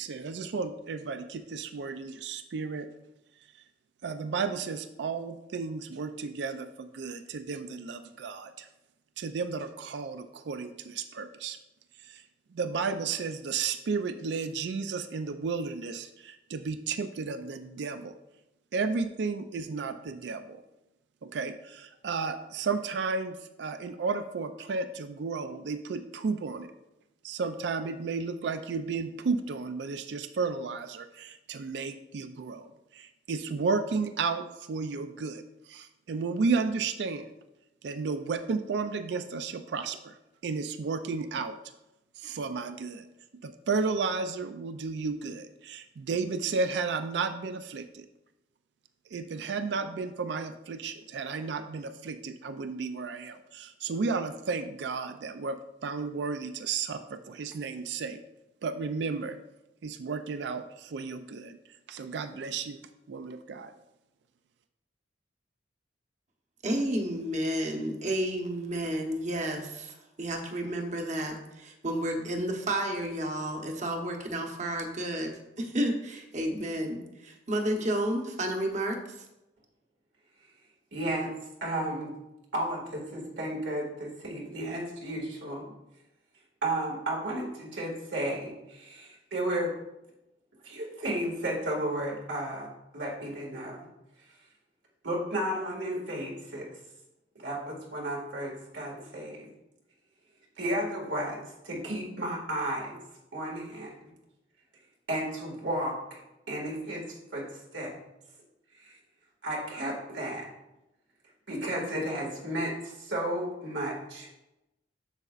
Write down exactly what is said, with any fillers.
I just want everybody to get this word in your spirit. Uh, the Bible says all things work together for good to them that love God, to them that are called according to his purpose. The Bible says the Spirit led Jesus in the wilderness to be tempted of the devil. Everything is not the devil, okay? Uh, sometimes uh, in order for a plant to grow, they put poop on it. Sometimes it may look like you're being pooped on, but it's just fertilizer to make you grow. It's working out for your good. And when we understand that no weapon formed against us shall prosper, and it's working out for my good, the fertilizer will do you good. David said, had I not been afflicted, if it had not been for my afflictions, had I not been afflicted, I wouldn't be where I am. So we ought to thank God that we're found worthy to suffer for his name's sake. But remember, it's working out for your good. So God bless you, woman of God. Amen. Amen. Yes, we have to remember that. When we're in the fire, y'all, it's all working out for our good. Amen. Mother Joan, final remarks? Yes, um, all of this has been good this evening, as usual. Um, I wanted to just say there were a few things that the Lord uh, let me to know. Look not on their faces. That was when I first got saved. The other was to keep my eyes on him and to walk in his footsteps. I kept that because it has meant so much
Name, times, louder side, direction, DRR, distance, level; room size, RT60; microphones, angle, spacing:
voice 1, 0.0-2.9 4.0-8.7 9.2-11.6 12.0-12.2 12.5-18.1 18.7-20.6 21.2-26.7 27.2-37.3 37.8-41.6 42.2-43.1 43.4-48.1 49.1-58.2 58.6-59.4 59.8-61.6 61.9-62.8 63.1-63.7, right 4 dB, 70° right, 9 dB, 0.4 m, -33 dB
voice 2, 66.6-79.0, right 1 dB, 40° right, 2 dB, 0.9 m, -31 dB
voice 3, 80.9-81.3 81.6-82.1 82.5-85.7 86.6-89.7 90.6-92.7 92.9-93.8 95.0-96.7 97.4-99.5 100.6-103.0 103.3-103.9 105.1-106.2 106.5-107.5 107.7-107.9 108.8-109.0 109.4-110.5 111.5-114.3, right 1 dB, 90° right, -2 dB, 2.1 m, -33 dB
8.1 x 6.6 x 2.4 m, 0.93 s
head